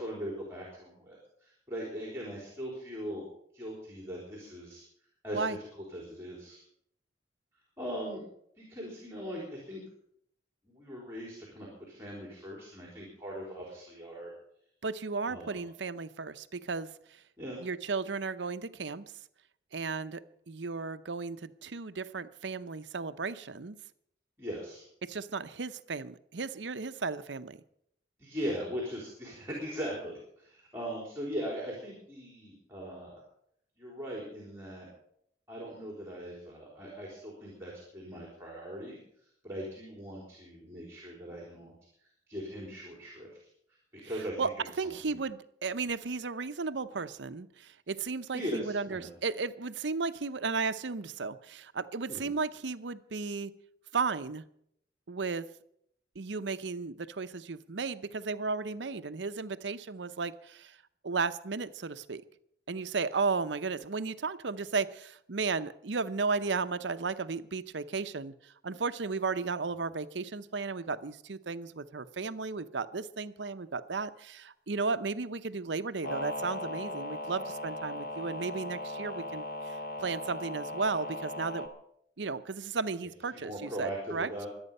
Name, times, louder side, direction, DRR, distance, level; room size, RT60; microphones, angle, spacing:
voice 1, 0.0-3.2 3.5-4.8 5.2-6.6 7.8-8.2 8.6-9.8 10.6-14.3 15.3-15.6 17.4-17.6 24.4-24.8 28.2-33.2 33.8-34.9 35.5-39.0 39.4-41.7 42.3-43.3 43.9-45.2 48.3-49.1 52.1-52.3 83.3-84.5, equal, 15° right, -2 dB, 3.9 m, -40 dB
voice 2, 14.8-17.2 17.6-19.1 19.7-20.2 20.5-23.8 25.0-27.6 44.4-44.5 44.8-53.5 53.9-54.4 55.1-55.5 56.2-60.8 61.0-62.2 62.7-81.7 82.2-84.3, right 4 dB, 75° right, 13 dB, 0.7 m, -34 dB
sound 1, 76.0-81.7, left 1 dB, 55° left, 2.3 m, -38 dB
23.5 x 8.9 x 5.5 m, 0.71 s
head